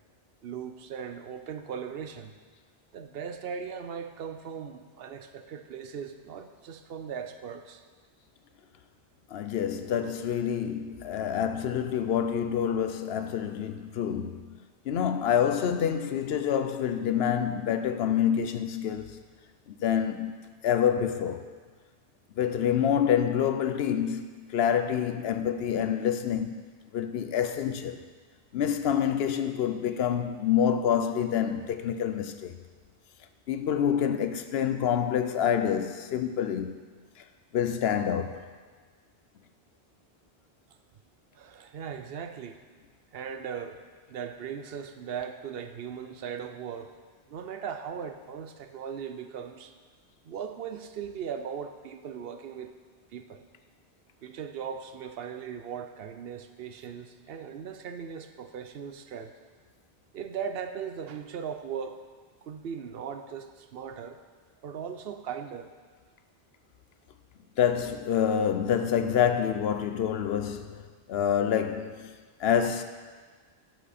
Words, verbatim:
loops, and open collaboration, the best idea might come from unexpected places, not just from the experts. Uh, yes, that's really uh, absolutely what you told was absolutely true. You know, I also think future jobs will demand better communication skills than ever before. With remote and global teams, clarity, empathy, and listening will be essential. Miscommunication could become more costly than technical mistake. People who can explain complex ideas simply will stand out. Yeah, exactly. And uh, that brings us back to the human side of work. No matter how advanced technology becomes, work will still be about people working with people. Future jobs may finally reward kindness, patience, and understanding as professional strength. If that happens, the future of work could be not just smarter, but also kinder. That's uh, that's exactly what you told was uh, like as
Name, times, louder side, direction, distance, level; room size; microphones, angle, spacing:
voice 1, 0.4-2.3 2.9-7.8 41.3-42.6 43.1-43.8 44.1-46.9 47.3-49.7 50.3-52.7 53.1-53.4 54.2-59.4 60.1-62.0 62.4-64.2 64.6-65.7, right 7 dB, 70° right, 0.8 m, -38 dB
voice 2, 9.3-14.5 14.9-19.2 19.8-21.5 22.4-24.2 24.5-26.6 26.9-28.0 28.5-32.6 33.5-36.8 37.5-38.4 67.6-70.8 71.1-72.1 72.4-72.8, left 8 dB, 75° left, 0.8 m, -27 dB
12.5 x 6.1 x 4.2 m
omnidirectional pair, 1.1 m